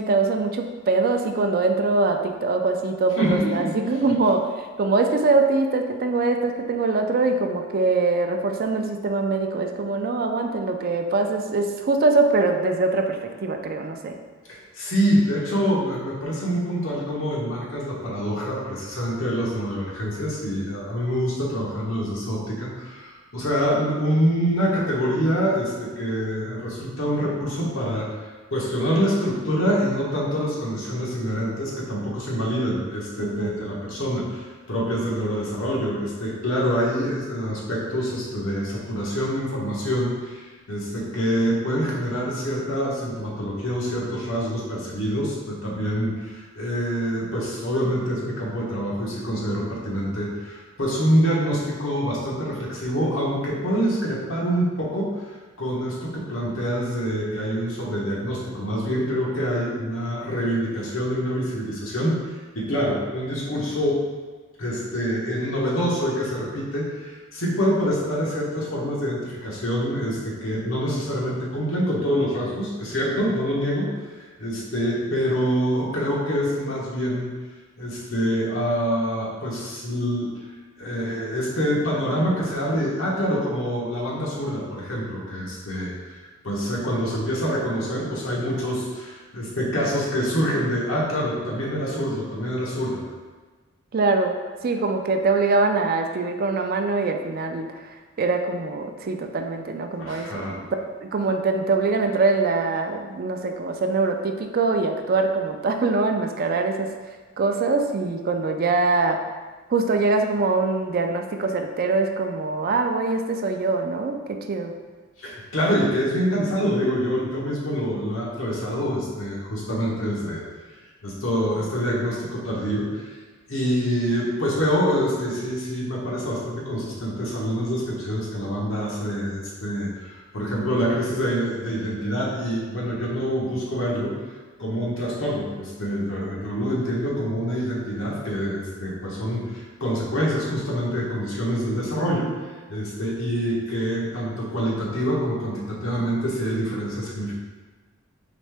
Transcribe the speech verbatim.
causa mucho pedo así cuando entro a TikTok o así, todo el mundo está así como, como es que soy autista, es que tengo esto, es que tengo el otro, y como que reforzando el sistema médico es como, no, aguanten, lo que pasa es, es justo eso, pero desde otra perspectiva, creo, no sé. Sí, de hecho, me, me parece muy puntual cómo enmarcas la paradoja precisamente de las neuroemergencias y a mí me gusta trabajarlo desde esa óptica. O sea, una categoría este, que resulta un recurso para cuestionar la estructura y no tanto las condiciones inherentes que tampoco se invalidan este, de, de la persona, propias del neurodesarrollo. Este, claro, hay este, aspectos este, de saturación de información este, que pueden generar cierta sintomatología o ciertos rasgos percibidos. También, eh, pues obviamente es mi campo de trabajo y sí considero pertinente pues un diagnóstico bastante reflexivo, aunque puede discrepar un poco con esto que planteas de que hay un sobrediagnóstico. Más bien creo que hay una reivindicación y una visibilización, y claro, un discurso este, novedoso y que se repite, sí puede prestar ciertas formas de identificación este, que no necesariamente cumplen con todos los rasgos, es cierto, no lo niego, este, pero creo que es más bien este, uh, pues, eh, este panorama que se abre, ah claro, como la banda zurda, por ejemplo, que este, pues, eh, cuando se empieza a reconocer, pues hay muchos este, casos que surgen de, ah claro, también era zurdo, también era zurdo. Claro, sí, como que te obligaban a escribir con una mano y al final era como, sí, totalmente, ¿no? Como eso, como te, te obligan a entrar en la, no sé, como ser neurotípico y actuar como tal, ¿no? Enmascarar esas cosas, y cuando ya justo llegas como a un diagnóstico certero es como, ah, güey, este soy yo, ¿no? Qué chido. Claro, y que es bien cansado, digo, yo, yo mismo lo, lo he atravesado este, justamente desde esto, este diagnóstico tardío. Y pues veo, este, sí, sí, me parece bastante consistentes algunas descripciones que la banda hace, este, por ejemplo, la crisis de, de identidad, y bueno, yo no busco verlo como un trastorno, este, yo, yo lo entiendo como una identidad que este, pues son consecuencias justamente de condiciones del desarrollo, este, y que tanto cualitativa como cuantitativamente sí hay diferencias significativas.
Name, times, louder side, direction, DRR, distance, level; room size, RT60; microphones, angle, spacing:
voice 1, 0.0-14.2 33.2-33.5 93.9-94.4 94.6-97.8 98.2-100.7 101.0-106.9 107.4-109.2 109.7-114.7, right 3 dB, 50° right, 5 dB, 0.4 m, -23 dB
voice 2, 3.1-3.7 14.5-28.1 28.5-55.3 55.6-62.2 62.5-64.0 64.6-73.9 74.2-77.4 77.8-80.3 80.8-85.9 86.4-93.0 100.0-100.6 115.2-120.4 121.0-123.2 123.5-134.2 134.6-142.3 142.7-147.3, equal, 85° left, -4 dB, 1.2 m, -26 dB
4.1 x 3.6 x 3.4 m, 1.3 s
head